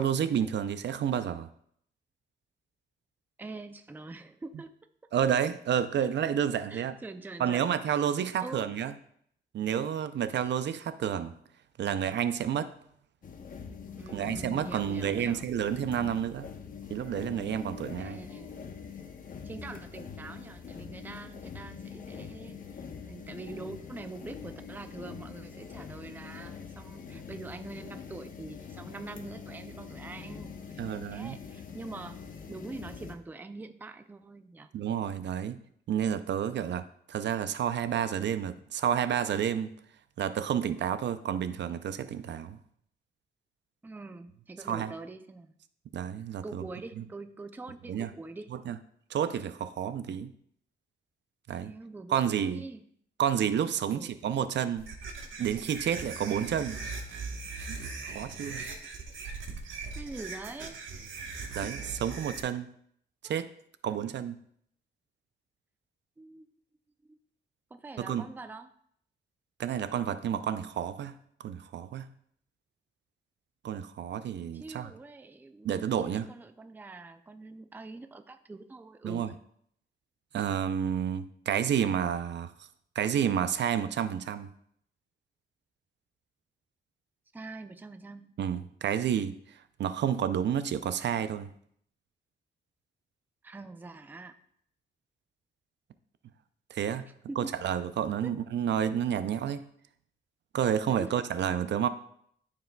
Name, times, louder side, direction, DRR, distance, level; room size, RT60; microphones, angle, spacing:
voice 1, 0.0-1.5 5.1-7.0 7.4-8.9 9.5-11.3 11.8-12.7 14.1-16.5 16.9-18.2 30.8-31.4 34.7-35.6 35.9-39.7 40.2-42.6 44.7-44.9 45.9-46.6 47.0-47.1 47.9-48.1 48.7-48.8 49.1-50.3 51.5-51.7 52.1-52.6 53.2-54.9 55.4-56.8 57.7-57.8 58.0-58.6 61.5-62.7 63.2-63.5 63.8-64.4 68.0-68.2 69.6-71.1 71.4-72.1 73.6-74.9 75.6-76.3 79.0-79.3 80.3-82.5 83.0-84.5 88.4-89.3 89.8-91.5 96.7-97.1 97.4-99.7 100.5-101.9, right 9 dB, 70° right, 12 dB, 0.4 m, -30 dB
voice 2, 3.4-4.7 6.0-6.1 6.7-7.7 8.4-8.6 13.9-15.5 18.0-18.6 19.4-22.6 23.1-32.2 32.5-34.7 43.8-45.6 46.4-48.5 51.6-52.8 53.9-54.2 59.9-60.8 61.5-61.7 63.2-63.3 66.2-66.5 67.0-67.2 67.7-68.7 74.5-79.3 87.3-88.3 93.4-94.3 97.3-97.5 98.2-98.3 101.0-101.1, right 3 dB, 10° right, 9 dB, 0.4 m, -44 dB
sound 1, 13.2-33.2, left 6 dB, 45° left, 0.7 m, -44 dB
sound 2, 54.8-62.4, right 4 dB, 85° right, 1.1 m, -40 dB
12.5 x 4.8 x 2.2 m, 0.67 s
wide cardioid pair, 130°, 19 cm